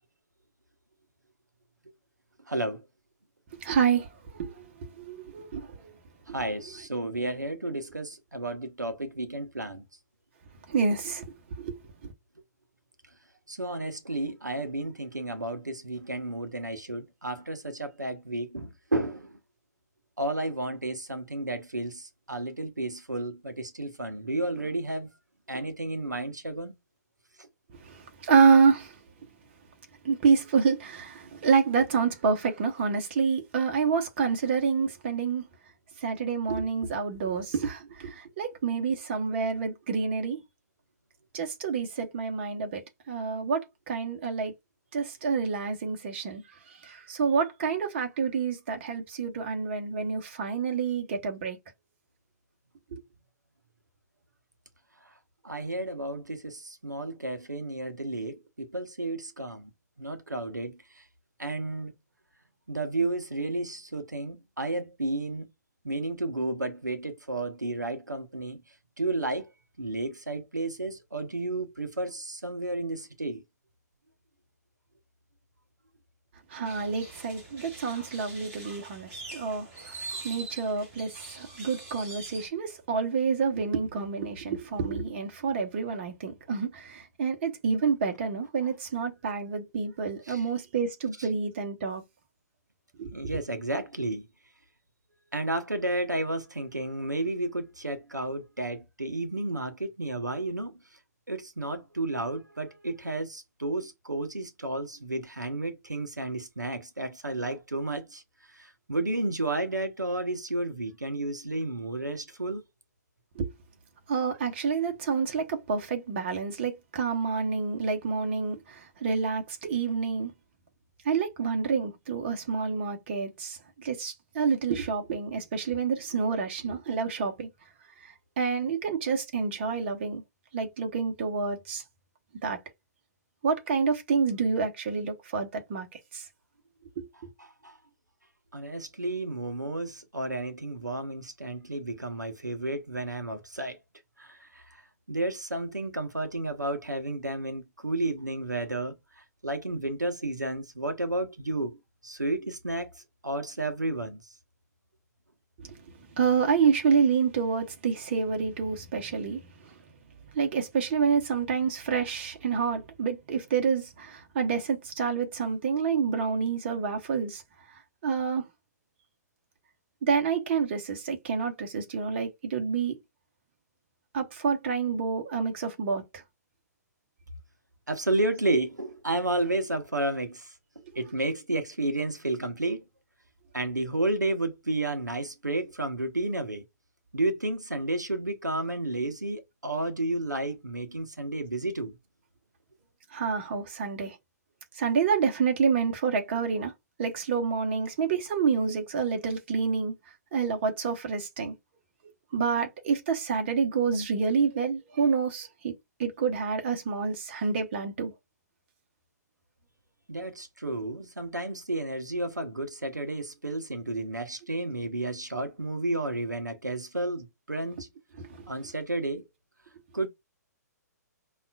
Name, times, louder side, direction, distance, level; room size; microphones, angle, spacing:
voice 1, 2.5-2.8 6.3-9.8 13.5-19.4 20.2-25.1 25.5-26.7 27.4-27.5 55.0-55.1 55.4-59.7 60.0-61.1 61.4-61.9 62.7-65.5 65.8-69.5 69.8-73.4 90.2-90.4 91.2-91.3 93.1-94.3 95.3-100.8 101.3-108.2 108.5-112.6 137.4-137.8 138.5-143.8 144.2-144.8 145.1-154.4 177.9-180.5 180.9-182.8 183.5-186.6 187.1-191.9 210.1-217.9 218.5-219.3 219.9-220.1, right 2 dB, 85° right, 0.7 m, -32 dB
voice 2, 3.5-5.9 10.7-11.3 11.6-12.1 27.8-28.9 30.0-35.5 36.0-40.4 41.3-42.8 43.1-44.5 44.9-46.4 46.8-51.6 52.9-53.0 76.5-79.7 80.2-92.0 93.0-93.3 113.4-113.5 114.1-120.3 121.0-127.5 128.4-130.2 130.5-131.8 132.4-132.6 133.4-135.9 136.1-136.2 137.0-137.1 155.6-155.8 156.2-159.4 160.3-167.4 168.0-168.4 170.0-172.9 174.1-176.0 193.1-194.2 194.8-196.7 197.0-199.9 200.3-201.5 202.3-205.7 206.0-208.1 218.2-218.5, right 5 dB, 40° right, 0.9 m, -28 dB
sound 1, 76.6-82.5, right 3 dB, 20° right, 2.7 m, -43 dB
5.3 x 2.4 x 2.2 m
figure-of-eight pair, 125°, 9 cm